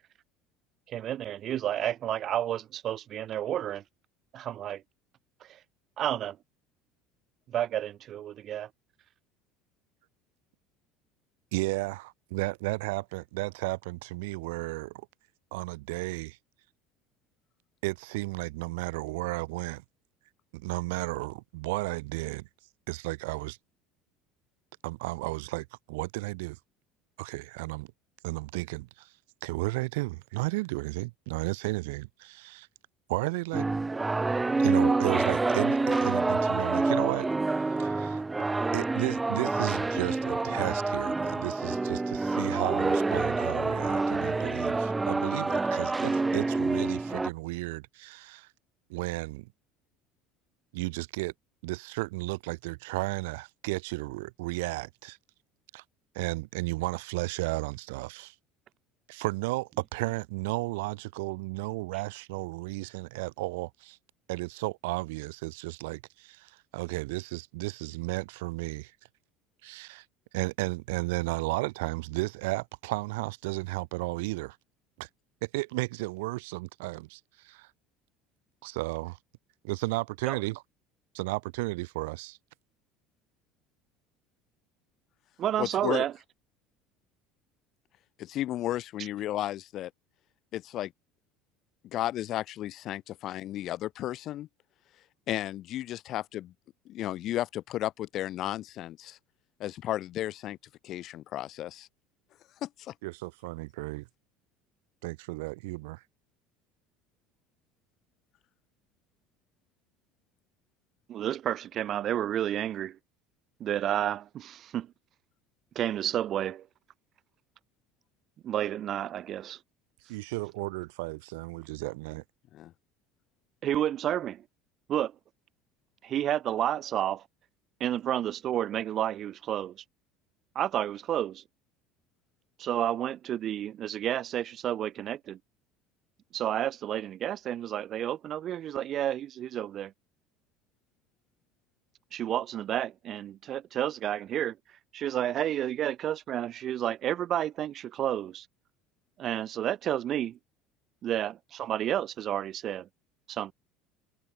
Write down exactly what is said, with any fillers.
came in there and he was like acting like I wasn't supposed to be in there ordering. I'm like, I don't know. About got into it with the guy. Yeah, that that happened. That's happened to me where on a day it seemed like no matter where I went, no matter what I did, it's like I was, I'm, I'm, I was like, what did I do? Okay, and I'm and I'm thinking, okay, what did I do? No, I didn't do anything. No, I didn't say anything. Why are they like, you know? It was like it, it ended up into me. I'm like, you know what? It, this this is just a test here, man. This is just to see how I'm responding, how I react, and I believe I believe it because it's it's really freaking weird when you just get this certain look like they're trying to get you to re- react, and and you want to flesh out on stuff for no apparent, no logical, no rational reason at all, and it's so obvious. It's just like, okay, this is this is meant for me. And and and then a lot of times this app, Clown House, doesn't help at all either. It makes it worse sometimes. So it's an opportunity. It's an opportunity for us. Well, I What's saw worse, that. It's even worse when you realize that it's like God is actually sanctifying the other person, and you just have to, you know, you have to put up with their nonsense as part of their sanctification process. Like, you're so funny, Greg. Thanks for that humor. Well, this person came out. They were really angry that I came to Subway late at night, I guess. You should have ordered five sandwiches at night. Yeah. He wouldn't serve me. Look, he had the lights off in the front of the store to make it like he was closed. I thought he was closed. So I went to the, there's a gas station Subway connected. So I asked the lady in the gas station, was like, they open over here? She's like, yeah, he's he's over there. She walks in the back and t- tells the guy I can hear her. She was like, hey, you got a customer out. She was like, everybody thinks you're closed. And so that tells me that somebody else has already said something.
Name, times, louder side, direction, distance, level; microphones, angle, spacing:
voice 1, 0.9-3.8 4.3-4.8 6.0-6.4 7.5-8.7 80.3-80.4 85.4-86.1 111.1-113.0 113.6-114.9 115.7-116.7 118.4-119.6 123.6-124.4 124.9-125.1 126.0-127.2 127.8-129.8 130.5-131.4 132.6-135.4 136.3-139.9 142.1-144.6 144.9-148.5 149.2-150.4 151.0-152.9 153.3-153.5, right 11 dB, 50° right, 0.9 m, -30 dB
voice 2, 11.5-15.1 15.5-16.4 17.8-19.8 20.5-22.5 22.9-23.6 24.8-26.6 27.2-27.9 28.2-29.1 29.4-32.7 33.1-33.7 34.6-37.3 37.8-38.2 38.7-48.5 48.9-49.5 50.7-51.3 51.6-55.2 55.7-55.8 56.1-58.3 59.1-64.0 64.3-68.9 69.6-70.0 70.3-74.6 75.0-75.1 75.4-77.7 78.6-79.2 79.6-80.6 81.1-82.4 103.0-104.1 105.0-106.0 120.1-122.2, right 23 dB, 85° right, 0.4 m, -33 dB
sound 1, 33.5-47.3, right 3 dB, 15° right, 0.6 m, -27 dB
voice 3, 85.6-86.0 88.2-89.9 90.5-90.9 91.9-94.5 95.3-96.5 96.9-99.2 99.6-100.6 100.8-101.9 102.6-102.9 122.5-122.7, left 13 dB, 55° left, 0.5 m, -33 dB
supercardioid pair, 105°, 0 cm